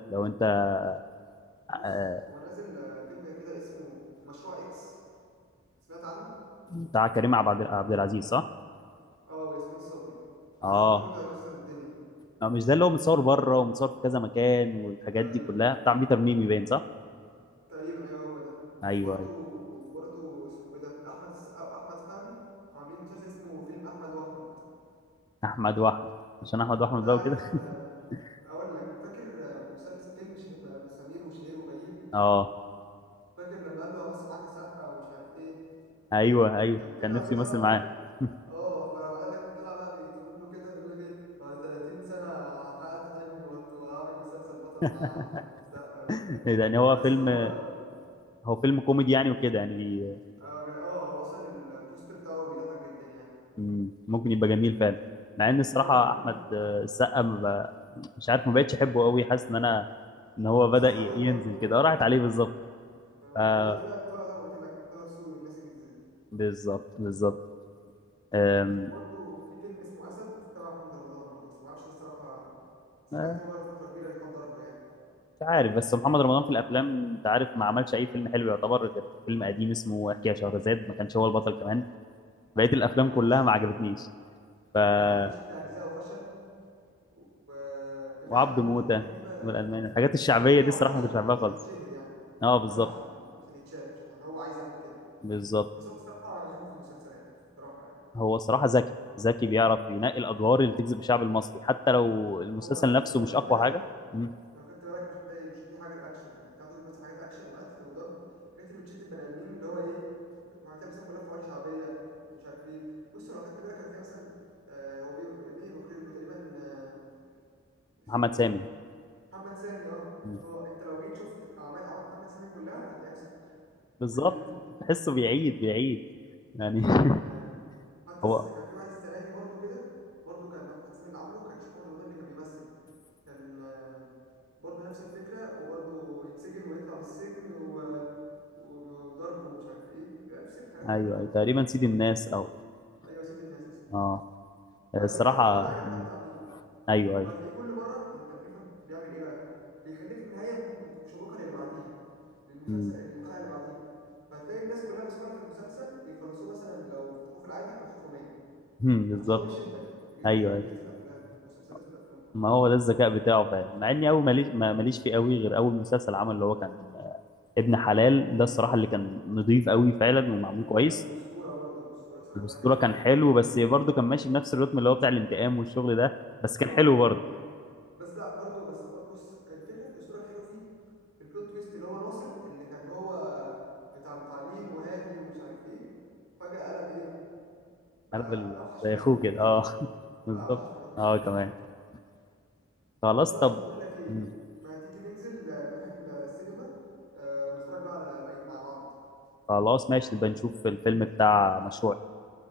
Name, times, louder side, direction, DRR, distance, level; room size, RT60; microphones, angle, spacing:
voice 1, 0.1-1.0 1.7-2.3 6.7-8.5 10.6-11.0 12.4-16.8 18.8-19.3 25.4-26.1 26.4-27.4 28.1-28.2 32.1-32.5 36.1-37.8 38.2-38.3 44.8-45.4 46.1-47.5 48.4-50.2 53.6-55.0 55.4-59.8 60.4-62.5 63.3-63.8 66.3-67.4 68.3-68.9 73.1-73.4 75.4-81.8 82.6-84.1 84.7-85.3 88.3-89.0 89.4-91.5 92.4-92.9 95.2-95.7 98.1-98.9 99.2-103.8 104.1-104.3 118.1-118.7 120.3-120.4 124.0-124.3 124.8-126.0 126.5-127.2 128.2-128.4 140.8-142.6 143.9-144.2 144.9-146.0 146.9-147.3 152.7-152.9 158.8-159.4 160.2-160.6 162.3-167.2 167.6-171.0 172.3-176.1 176.4-177.2 188.1-189.9 190.3-190.4 191.0-191.5 193.0-193.5 194.1-194.3 199.5-201.9, left 3 dB, 20° left, 14 dB, 0.3 m, -25 dB
voice 2, 2.2-4.0 4.2-5.0 5.9-6.3 9.3-10.2 10.6-12.0 15.1-15.6 17.7-18.5 18.9-22.3 22.7-24.4 27.0-27.9 28.4-32.0 33.4-35.6 36.8-37.6 38.4-45.4 45.7-46.4 46.9-47.7 50.4-53.3 55.7-56.4 60.7-61.5 63.2-66.0 68.8-72.6 73.2-74.8 83.0-83.7 85.0-86.4 87.1-89.7 90.3-92.2 92.5-93.1 93.5-95.0 95.7-97.2 97.6-97.9 102.6-103.7 104.5-108.2 108.6-110.1 110.5-112.0 112.3-112.8 113.1-114.3 114.7-117.0 118.2-118.5 119.3-120.1 120.4-123.3 124.1-124.4 127.1-127.5 128.1-129.9 130.2-132.7 133.3-134.2 134.6-138.1 138.5-141.3 143.0-143.7 145.0-146.4 147.2-149.4 149.8-151.9 152.5-153.8 154.3-158.3 159.3-159.8 160.1-162.4 170.6-172.7 176.6-177.1 178.0-180.6 181.2-183.5 183.9-185.9 186.4-187.1 188.0-189.2 190.3-191.1 193.3-194.3 194.6-196.8 197.1-198.9, equal, 85° right, -4 dB, 4.0 m, -41 dB
17.5 x 16.5 x 4.3 m, 2.2 s
head